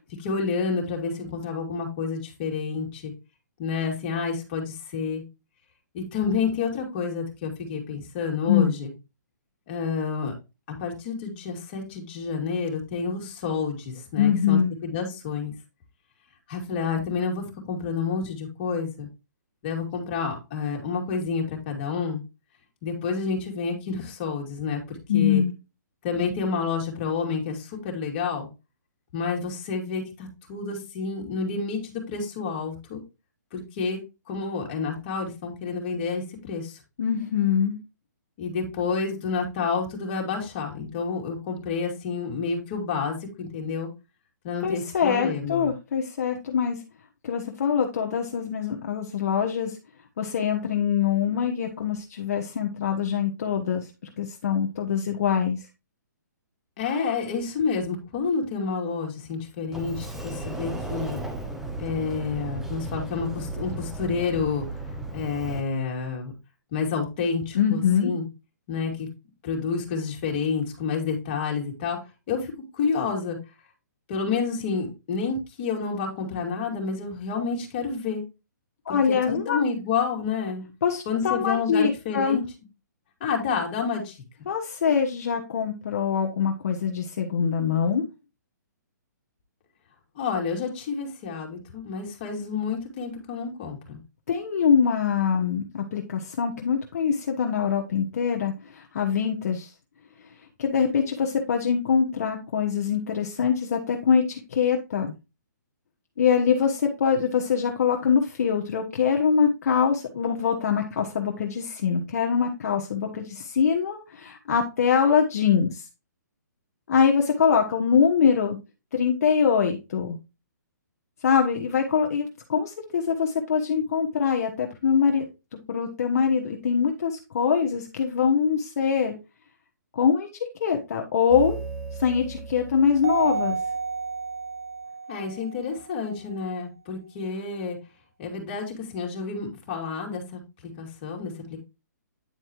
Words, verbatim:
Fiquei olhando pra ver se eu encontrava alguma coisa diferente, né, assim: "Ah, isso pode ser". E também tem outra coisa que eu fiquei pensando Hum. hoje, hã, a partir do dia sete de janeiro tem os soldes, né, que são as Uhum. liquidações. Aí eu falei: "Ah, também não vou ficar comprando um monte de coisa, daí eu vou comprar, eh, uma coisinha pra cada um, depois a gente vem aqui nos soldes", né, porque Uhum. também tem uma loja pra homem que é super legal, mas você vê que tá tudo, assim, no limite do preço alto, porque como é Natal, eles estão querendo vender a esse preço. Uhum. E depois do Natal tudo vai abaixar, então eu comprei, assim, meio que o básico, entendeu, pra não ter Fez esse problema. certo, fez certo, mas o que você falou, todas as mesma as lojas, você entra em uma e é como se tivesse entrado já em todas, porque estão todas iguais. É, é isso mesmo. Quando tem uma loja, assim, diferente, que você vê que, eh, como se fala, que é uma cos um costureiro, eh, mais autêntico, Uhum. assim, né, que produz coisas diferentes, com mais detalhes e tal, eu fico curiosa. Pelo menos, assim, nem que eu não vá comprar nada, mas eu realmente quero ver, porque é Olha, tudo tão uma igual, né. posso te Quando dar você vê uma um lugar dica. diferente ah, dá, dá uma dica. Você já comprou alguma coisa de segunda mão? Olha, eu já tive esse hábito, mas faz muito tempo que eu não compro. Tem uma aplicação que é muito conhecida na Europa inteira, a Vinted, que de repente você pode encontrar coisas interessantes até com etiqueta. E ali você pode você já coloca no filtro: "Eu quero uma calça", vamos voltar na calça boca de sino, "Quero uma calça boca de sino, a tela jeans". Aí você coloca o número trinta e oito, sabe, e vai colo e com certeza você pode encontrar, e até para o meu marido para o teu marido. E tem muitas coisas que vão ser com etiqueta ou sem etiqueta, mas novas. É, isso é interessante, né, porque é verdade que, assim, eu já ouvi falar dessa aplicação, desse apli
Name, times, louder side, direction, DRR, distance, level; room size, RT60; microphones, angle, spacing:
voice 1, 0.2-3.1 3.6-5.2 5.9-8.9 9.7-10.3 10.8-15.5 16.5-19.1 19.6-22.2 22.8-25.4 26.0-28.5 29.1-33.0 33.5-34.0 34.3-36.8 38.4-43.9 44.4-45.7 56.8-61.2 61.8-64.7 65.1-66.3 66.7-68.3 68.7-69.1 69.4-72.0 72.3-73.4 74.1-78.2 78.9-80.6 81.1-82.4 83.2-84.2 90.2-94.0 135.1-137.8 138.2-140.4 140.8-141.6, left 5 dB, 30° left, 1 dB, 2.6 m, -29 dB
voice 2, 14.2-14.7 25.1-25.5 37.0-37.8 44.6-46.8 47.2-49.8 50.2-53.9 54.2-55.7 67.5-68.1 78.9-79.6 80.8-82.4 84.5-88.0 94.3-99.7 100.6-105.1 106.2-115.9 116.9-118.6 118.9-120.2 121.2-125.2 125.5-129.1 129.9-130.3 130.6-131.6 132.0-133.6, left 7 dB, 55° left, 2 dB, 1.2 m, -23 dB
Sliding door, 59.7-65.6, right 2 dB, ahead, 0.8 m, -35 dB
sound 1, 131.3-136.0, right 5 dB, 50° right, 1.9 m, -32 dB
9.8 x 4.6 x 3.1 m, 0.27 s
hypercardioid pair, 165°, 10 cm